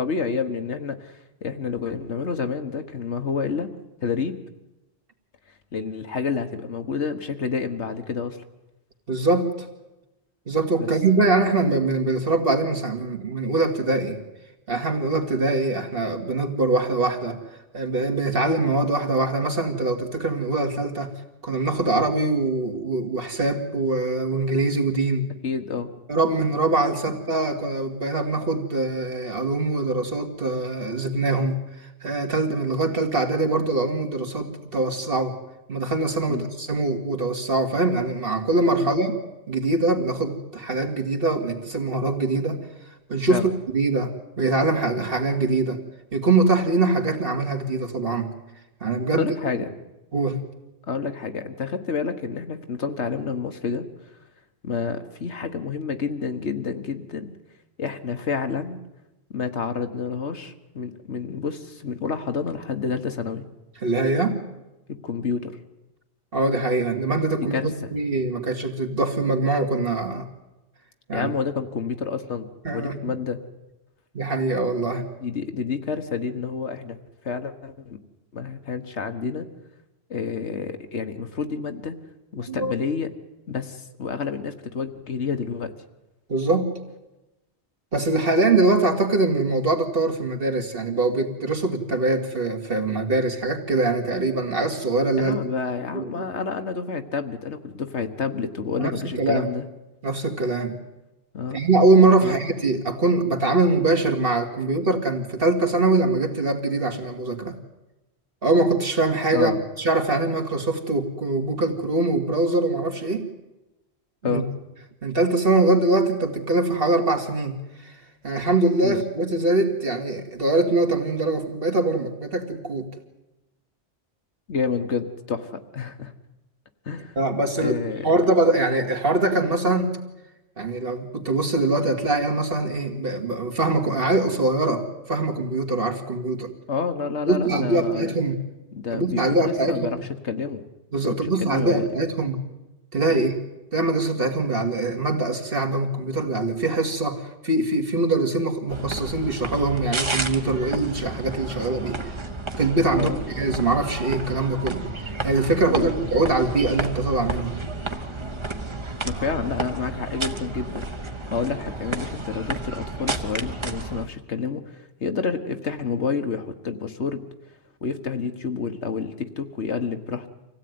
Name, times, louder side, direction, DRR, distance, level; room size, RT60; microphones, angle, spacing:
voice 1, 0.0-3.7 4.0-4.4 5.7-8.4 10.8-10.9 25.4-25.9 36.3-36.5 38.8-38.9 43.3-43.5 49.2-49.7 50.9-53.9 54.6-57.3 57.8-58.8 59.3-63.5 64.9-65.6 67.4-67.9 71.1-73.4 75.2-77.0 77.2-78.0 78.3-79.5 80.1-82.0 82.3-83.1 83.5-85.7 95.2-99.6 101.3-101.6 102.2-102.4 109.3-109.6 114.2-114.5 118.8-119.0 124.5-126.1 126.8-127.2 127.6-128.1 136.7-138.2 138.7-140.6 141.0-141.9 143.1-143.3 152.9-153.2 155.7-156.0 159.0-167.2 167.8-170.3, left 5 dB, 80° left, 7 dB, 1.6 m, -29 dB
voice 2, 9.1-9.7 10.5-14.2 14.7-17.4 17.7-21.1 21.4-25.3 26.1-35.3 35.7-39.1 39.5-42.7 43.1-44.1 44.4-45.8 46.1-48.3 48.8-49.3 50.1-50.4 63.8-64.4 66.3-70.3 71.1-71.3 72.6-72.9 74.1-75.1 82.5-82.7 86.3-86.7 87.9-95.4 95.9-96.3 98.8-99.5 100.0-100.8 101.5-107.6 108.4-113.3 114.2-114.4 115.0-117.6 117.8-117.9 118.2-122.9 127.2-127.8 128.0-130.0 130.6-136.5 137.2-138.4 138.9-139.9 140.9-142.4 142.9-143.4 143.7-152.1 152.6-154.9 155.2-157.6, right 2 dB, 55° right, 2 dB, 2.5 m, -23 dB
sound 1, 148.7-164.1, right 2 dB, 25° right, 1.1 m, -31 dB
25.0 x 16.5 x 9.5 m, 1.0 s
omnidirectional pair, 1.1 m